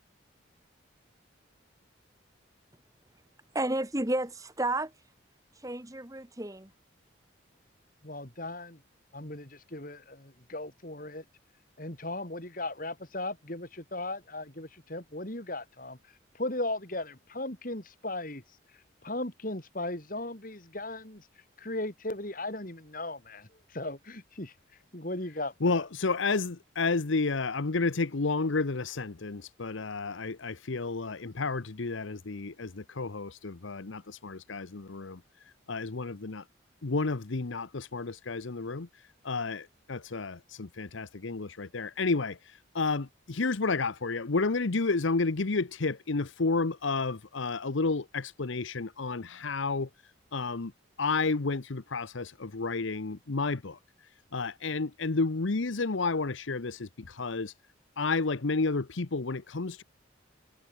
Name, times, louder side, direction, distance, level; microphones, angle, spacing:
voice 1, 3.5-4.9 5.6-6.7, right 1 dB, 15° right, 1.7 m, -31 dB
voice 2, 8.0-8.8 9.1-11.2 11.8-18.4 18.7-21.3 21.6-24.5 24.9-25.9, left 2 dB, 45° left, 3.4 m, -37 dB
voice 3, 25.6-35.2 35.7-36.4 36.8-38.9 39.2-49.9 50.3-50.7 51.0-53.8 54.3-57.5 58.0-59.8, left 3 dB, 75° left, 0.9 m, -31 dB
head